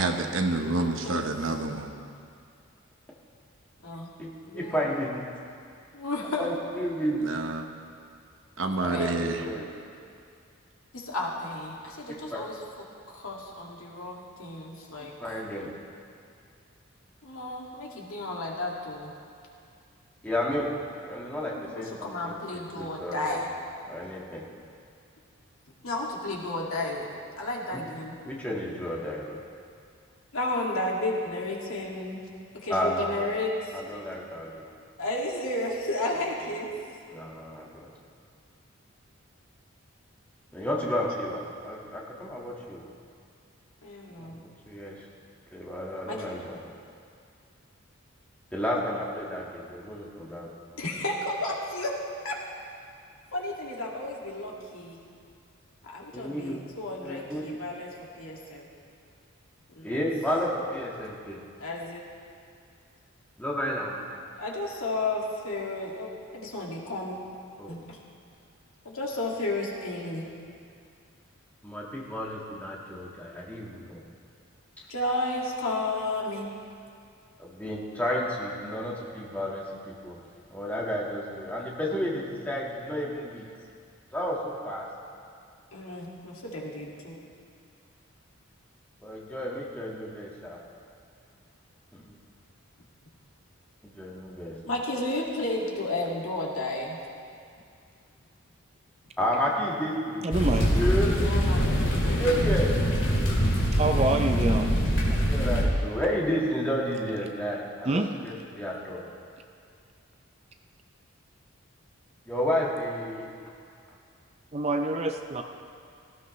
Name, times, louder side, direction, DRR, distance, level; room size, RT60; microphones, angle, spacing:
voice 1, 0.0-1.9 7.2-7.7 8.6-9.4, right 2 dB, 65° right, 5 dB, 1.0 m, -28 dB
voice 2, 0.7-1.6 3.8-4.1 4.4-4.9 5.9-6.6 8.8-9.2 10.9-12.8 13.1-15.4 17.2-19.1 21.6-23.5 25.8-28.2 30.3-32.2 32.5-33.7 35.0-36.7 43.8-44.4 46.1-46.2 50.8-52.0 52.2-52.4 53.3-55.0 55.8-58.7 59.8-60.0 61.6-62.0 64.1-67.2 67.7-68.0 68.8-70.3 74.9-76.5 85.7-87.2 94.7-97.0 101.2-102.5, left 2 dB, 80° left, -2 dB, 2.2 m, -33 dB
voice 3, 4.6-5.3 6.4-7.2 8.8-9.7 12.3-12.4 15.0-15.7 20.2-20.7 21.0-23.4 23.8-24.4 27.7-27.8 28.2-29.4 32.7-33.3 33.7-34.7 37.1-37.8 40.5-42.8 44.2-45.1 45.5-46.6 48.5-50.5 56.1-56.7 57.0-57.4 59.8-61.4 63.4-64.0 67.6-67.8 71.6-74.0 77.4-80.2 80.5-83.5 84.1-84.9 89.0-90.6 91.9-92.2 93.8-94.6 99.2-100.3 100.7-101.1 102.1-102.7 105.1-109.0 112.3-113.3, equal, 5° left, -4 dB, 1.7 m, -31 dB
voice 4, 100.2-100.7 103.7-104.7 107.9-108.1 114.5-115.4, right 2 dB, 30° right, 5 dB, 0.5 m, -26 dB
sound 1, 100.3-105.6, equal, 55° left, 2.8 m, -24 dB
18.0 x 15.0 x 3.2 m, 2.3 s
head